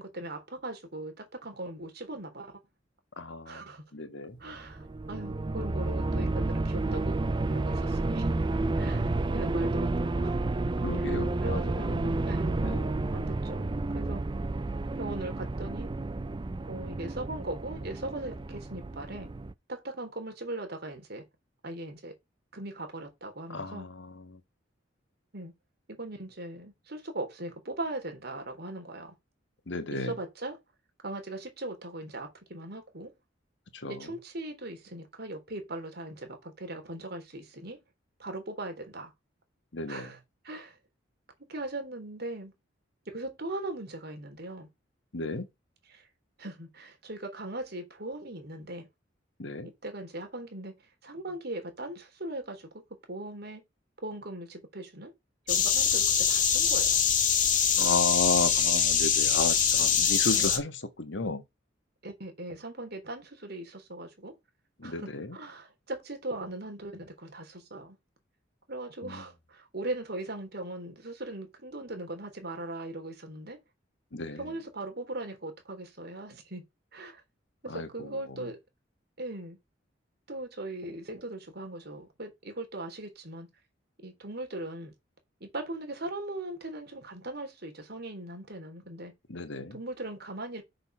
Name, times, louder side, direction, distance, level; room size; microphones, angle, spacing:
voice 1, 0.0-2.6 3.5-3.8 4.4-7.2 7.5-8.3 8.8-10.4 10.9-12.0 12.2-12.7 13.1-14.3 14.9-15.9 16.7-19.3 19.7-21.2 21.6-22.1 22.5-23.9 25.3-25.5 25.9-29.1 29.9-30.6 31.0-33.1 33.9-37.8 38.2-39.1 39.9-40.8 41.5-42.5 43.1-44.7 45.8-46.1 46.4-48.9 49.6-50.7 51.0-52.7 53.1-53.6 54.0-55.1 55.5-57.0 60.3-60.5 62.0-64.3 64.8-68.0 68.7-73.6 74.4-76.6 76.9-77.2 77.6-78.6 79.2-79.6 80.3-83.5 84.0-84.9 85.4-89.1 89.7-90.6, right 2 dB, 55° right, 3.5 m, -39 dB
voice 2, 3.2-3.6 3.9-4.4 10.8-12.0 12.6-12.9 23.5-24.4 29.7-30.1 33.8-34.0 39.7-40.1 45.1-45.5 49.4-49.7 57.7-60.7 61.0-61.4 64.8-65.3 69.0-69.2 74.1-74.4 77.7-77.9 89.3-89.8, left 3 dB, 70° left, 1.5 m, -33 dB
sound 1, 4.6-19.5, right 2 dB, 25° right, 0.4 m, -31 dB
sound 2, 55.5-60.6, left 7 dB, 45° left, 2.4 m, -24 dB
6.8 x 6.6 x 5.6 m
head